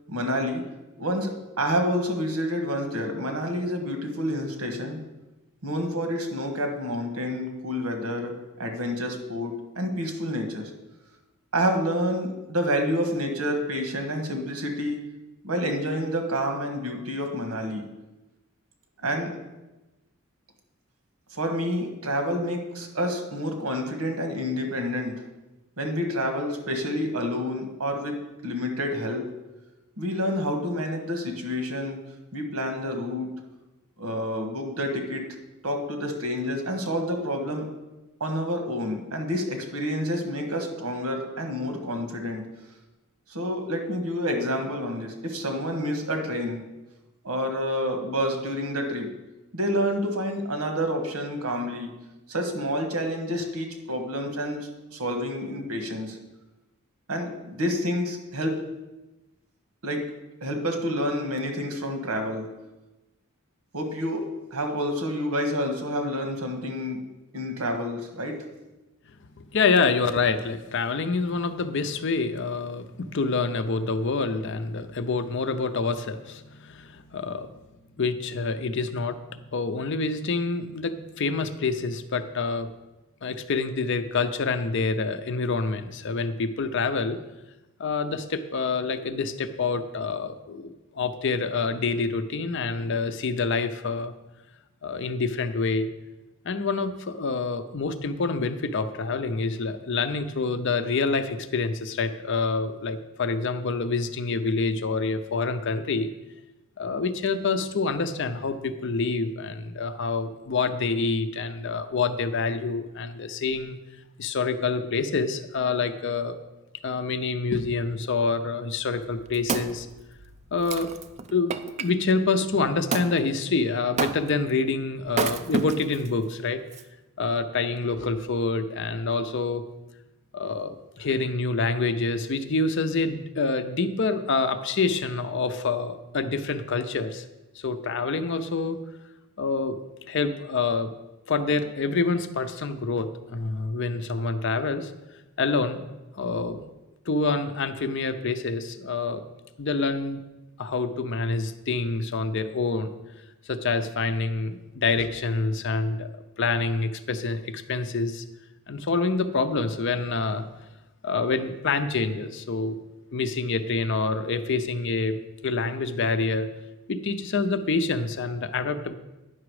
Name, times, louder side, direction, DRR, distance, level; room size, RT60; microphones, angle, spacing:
voice 1, 0.1-0.6 1.0-1.3 1.6-5.0 5.6-8.3 8.6-10.6 11.5-15.0 15.4-17.8 19.0-19.3 21.3-25.2 25.8-28.1 28.4-29.2 30.0-32.0 32.3-33.3 34.0-35.2 35.6-37.7 38.2-42.4 43.3-46.6 47.2-49.1 49.5-51.9 52.3-56.2 57.1-58.5 59.8-60.0 60.4-62.5 63.7-64.2 64.5-67.0 67.3-68.4, equal, 85° right, 4 dB, 1.4 m, -28 dB
voice 2, 69.1-77.5 78.0-82.7 83.2-87.2 87.8-94.1 94.8-95.9 96.4-106.1 106.8-113.8 114.2-116.4 116.8-119.9 120.5-120.9 121.3-126.6 127.2-129.6 130.3-137.2 137.6-138.8 139.4-139.8 140.1-140.9 141.3-144.9 145.4-145.8 146.1-146.6 147.1-149.2 149.6-150.2 150.6-152.9 153.5-156.1 156.4-158.2 158.7-160.4 161.0-162.8 163.1-165.2 165.4-166.5 166.9-168.9, left 4 dB, 55° left, 10 dB, 0.6 m, -27 dB
Wood, 118.9-121.9 122.9-123.1 124.0-124.5 125.1-126.1 126.7-126.8, right 4 dB, 30° right, 0.4 m, -30 dB
9.8 x 6.0 x 4.8 m, 1.0 s
head